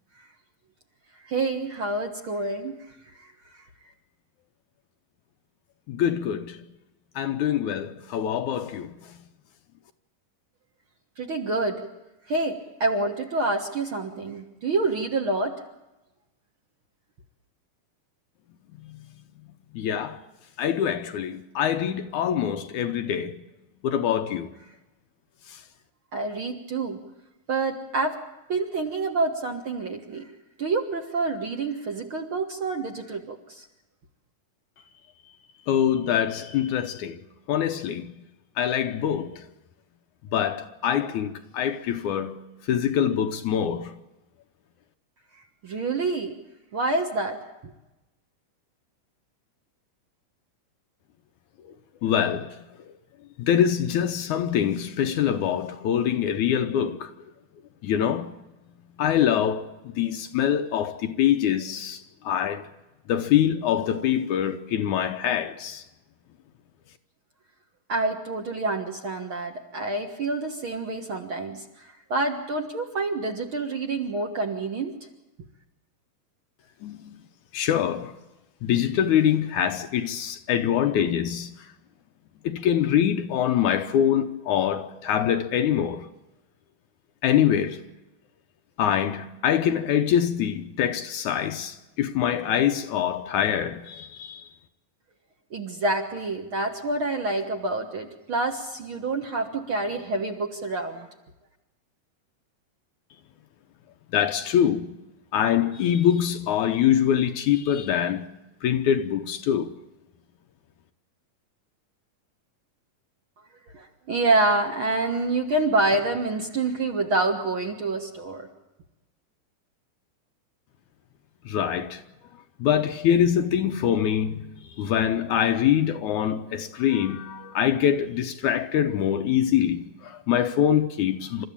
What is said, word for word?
Hey, how it's going? Good, good. I'm doing well. How about you? Pretty good. Hey, I wanted to ask you something. Do you read a lot? Yeah, I do actually. I read almost every day. What about you? I read too, but I've been thinking about something lately. Do you prefer reading physical books or digital books? Oh, that's interesting. Honestly, I like both, but I think I prefer physical books more. Really? Why is that? Well, there is just something special about holding a real book. You know, I love the smell of the pages and the feel of the paper in my hands. I totally understand that. I feel the same way sometimes. But don't you find digital reading more convenient? Sure, digital reading has its advantages. It can read on my phone or tablet anymore, anywhere, and I can adjust the text size if my eyes are tired. Exactly. That's what I like about it. Plus, you don't have to carry heavy books around. That's true, and ebooks are usually cheaper than printed books too. Yeah, and you can buy them instantly without going to a store. Right. But here is the thing for me when I read on a screen, I get distracted more easily. My phone keeps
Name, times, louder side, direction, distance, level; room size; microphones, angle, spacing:
voice 1, 1.3-2.8 3.1-3.6 11.2-11.8 12.3-15.5 26.1-27.0 27.5-28.1 28.5-30.3 30.6-33.7 45.6-46.3 46.7-47.4 67.9-74.9 95.5-101.1 113.7-118.5, right 2 dB, 50° right, 1.7 m, -27 dB
voice 2, 5.9-6.7 7.2-9.2 18.9-19.0 19.7-20.2 20.6-23.4 23.8-24.5 35.7-37.2 37.5-38.1 38.6-39.5 40.3-44.0 52.0-52.7 53.4-57.1 57.8-58.3 59.0-62.7 63.1-65.8 76.8-77.0 77.5-78.2 78.6-81.7 82.4-86.1 87.2-87.8 88.8-94.5 104.1-105.0 105.3-108.3 108.6-109.7 121.5-122.0 122.6-124.5 124.8-131.5, left 9 dB, 70° left, 2.1 m, -24 dB
29.0 x 13.5 x 8.7 m
omnidirectional pair, 3.9 m